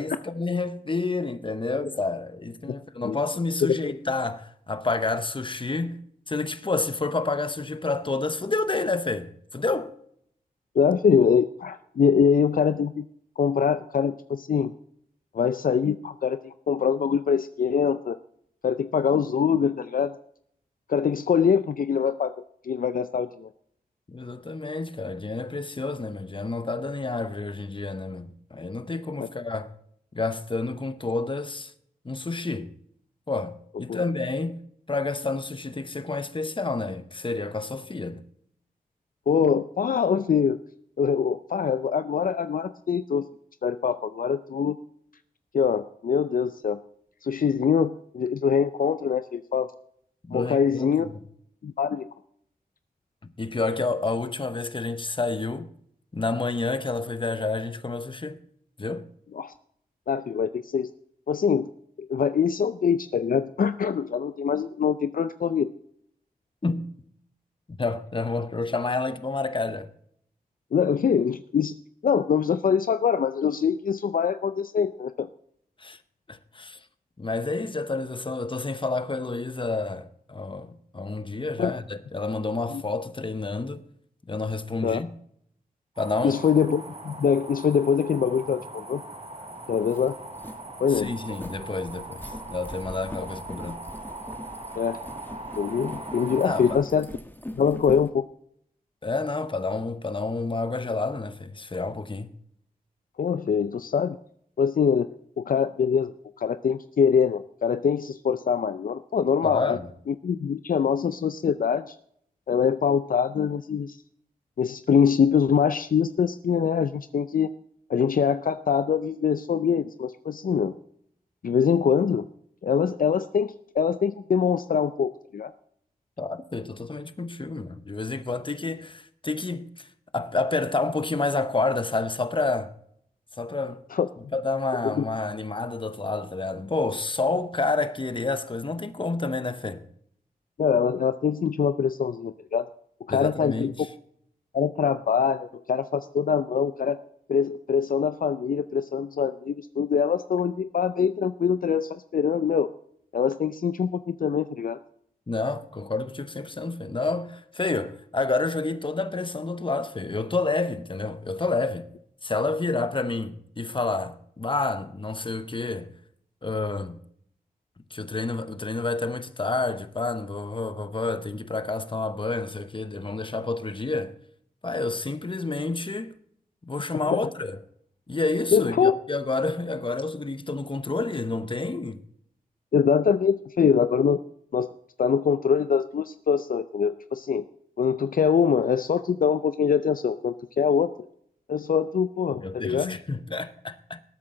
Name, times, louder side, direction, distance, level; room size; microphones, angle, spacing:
voice 1, 0.0-9.9 24.1-29.7 30.1-31.7 32.0-32.7 33.3-34.6 34.9-38.2 50.2-51.1 53.2-55.7 56.1-58.4 58.8-59.1 66.6-66.9 67.7-69.9 75.8-76.0 76.3-76.8 77.2-83.8 84.3-85.2 86.0-86.4 90.9-93.8 96.4-96.8 99.0-102.3 109.4-109.9 126.2-129.9 130.1-132.7 133.4-133.8 134.3-139.9 143.1-143.9 155.3-161.9 162.2-165.9 166.4-167.0 167.9-174.1 174.6-176.1 176.6-177.6 178.1-182.0 192.4-194.0, left 3 dB, 35° left, 1.0 m, -29 dB
voice 2, 10.8-13.1 13.4-14.7 15.3-18.2 18.6-20.2 20.9-22.3 22.6-23.5 29.2-29.3 33.9-34.0 39.3-40.6 41.0-43.3 43.6-44.8 45.5-46.8 47.2-49.7 50.3-51.1 51.6-52.1 59.3-59.5 60.1-60.9 61.3-61.7 62.0-65.7 70.7-71.8 72.0-75.3 81.6-81.7 82.7-82.8 84.8-85.0 86.2-89.0 89.7-90.1 90.8-91.1 94.8-95.0 95.6-97.1 97.6-98.3 103.2-104.2 104.6-105.1 105.4-109.8 110.1-111.9 112.5-114.0 114.6-117.5 117.9-120.7 121.4-122.3 122.6-125.5 133.9-134.1 135.0-135.1 140.6-142.7 143.1-143.7 144.5-147.0 147.3-152.7 153.1-154.8 177.1-177.2 178.5-179.0 182.7-184.2 184.5-184.7 185.0-187.4 187.8-190.9 191.5-193.0, left 7 dB, 65° left, 0.5 m, -24 dB
sound 1, 86.0-96.8, right 2 dB, 45° right, 6.8 m, -40 dB
sound 2, 89.2-89.3 89.7-98.1, left 1 dB, 15° left, 1.6 m, -41 dB
19.0 x 8.5 x 3.8 m
cardioid pair, 60°, 15 cm